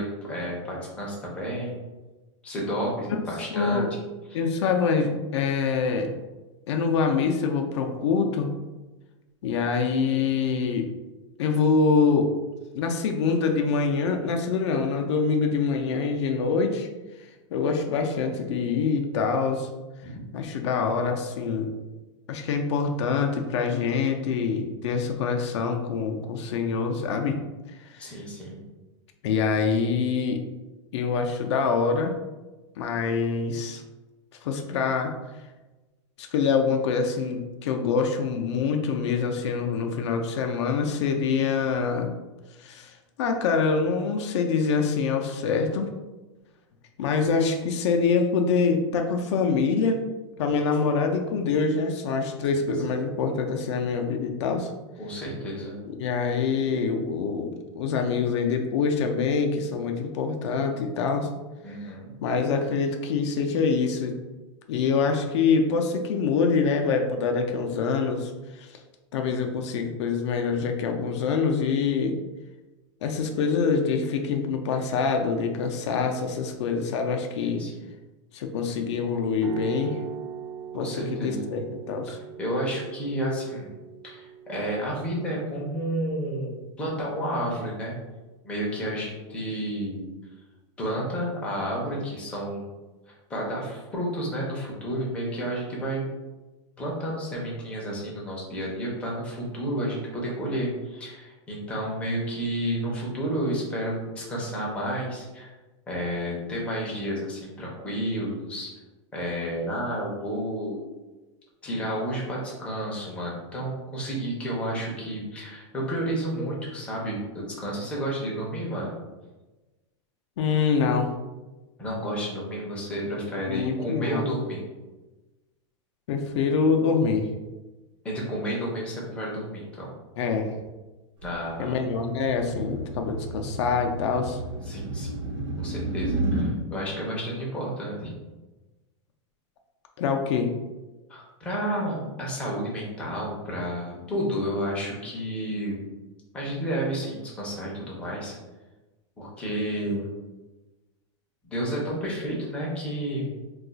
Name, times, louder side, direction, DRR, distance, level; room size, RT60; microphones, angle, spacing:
voice 1, 0.0-1.8 2.4-3.8 4.3-4.4 28.0-28.6 55.0-55.8 61.6-62.1 77.4-77.7 80.7-81.5 82.1-83.7 84.0-88.0 88.4-90.1 90.8-92.7 93.3-96.1 96.8-105.5 105.9-108.7 109.1-110.9 111.6-118.9 121.8-124.6 128.0-129.9 131.2-131.8 134.6-135.2 135.6-138.1 141.1-145.9 146.3-148.4 149.2-150.1 151.4-153.3, equal, 5° left, -4 dB, 0.5 m, -31 dB
voice 2, 3.5-3.9 4.3-6.1 6.7-8.5 9.4-10.9 11.4-12.3 12.7-16.9 17.5-19.7 20.3-21.7 22.3-27.4 27.9-28.2 29.2-30.4 30.9-32.1 32.8-33.8 34.4-35.1 36.2-42.1 42.6-42.9 43.2-45.9 47.0-50.0 50.4-54.7 55.9-61.3 62.2-64.2 64.7-68.3 68.6-68.7 69.1-72.2 73.0-77.6 78.3-80.0 80.7-82.2 120.4-121.1 123.5-124.3 126.1-127.3 130.2-130.5 131.6-134.4 140.0-140.5, left 5 dB, 65° left, 4 dB, 0.4 m, -25 dB
sound 1, 79.4-87.4, right 7 dB, 65° right, 0.4 m, -41 dB
sound 2, 131.2-136.5, right 1 dB, 80° right, 0.9 m, -31 dB
2.3 x 2.3 x 3.8 m, 1.1 s
supercardioid pair, 180°, 16 cm